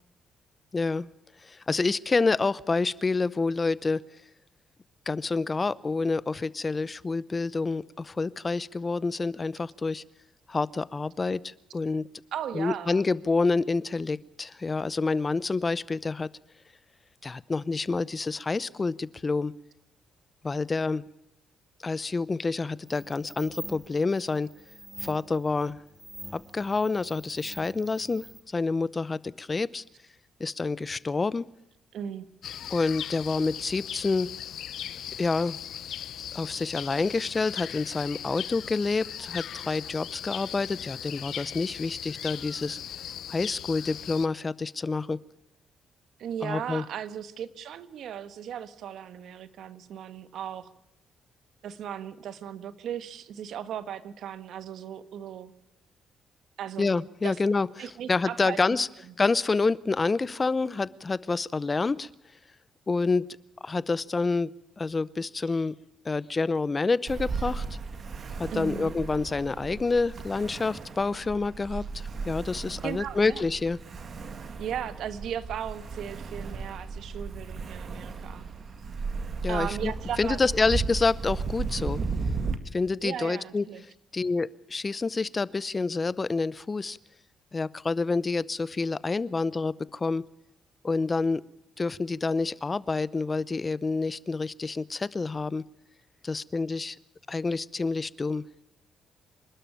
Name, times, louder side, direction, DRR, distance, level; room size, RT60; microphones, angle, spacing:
voice 1, 0.7-1.1 1.4-4.0 5.1-10.0 10.5-12.1 12.5-16.3 17.2-19.5 20.4-21.1 21.8-24.5 25.0-25.8 26.3-28.2 28.5-29.8 30.4-31.5 32.7-34.3 35.2-35.6 36.3-42.8 43.3-45.2 46.4-46.8 56.8-57.7 58.1-58.9 59.2-62.1 62.9-63.3 63.6-65.8 66.0-67.6 68.4-73.8 79.4-79.9 80.2-82.0 82.7-83.6 84.1-87.0 87.5-90.2 90.8-91.4 91.8-95.6 96.2-97.0 97.3-98.4, left 3 dB, 30° left, 20 dB, 0.7 m, -28 dB
voice 2, 12.3-13.1 31.9-32.3 46.2-50.7 51.6-55.5 56.6-56.9 57.2-57.4 57.8-58.8 59.1-59.2 68.5-68.9 72.8-73.5 74.6-78.5 79.5-80.4 83.0-83.8, right 9 dB, 70° right, 13 dB, 1.5 m, -36 dB
sound 1, 22.9-28.4, right 1 dB, 5° right, 2.4 m, -46 dB
sound 2, 32.4-44.3, left 10 dB, 70° left, 0.7 m, -38 dB
Ocean, 67.1-82.6, right 4 dB, 50° right, 2.1 m, -35 dB
27.0 x 12.5 x 8.7 m, 0.85 s
cardioid pair, 90°, 0 cm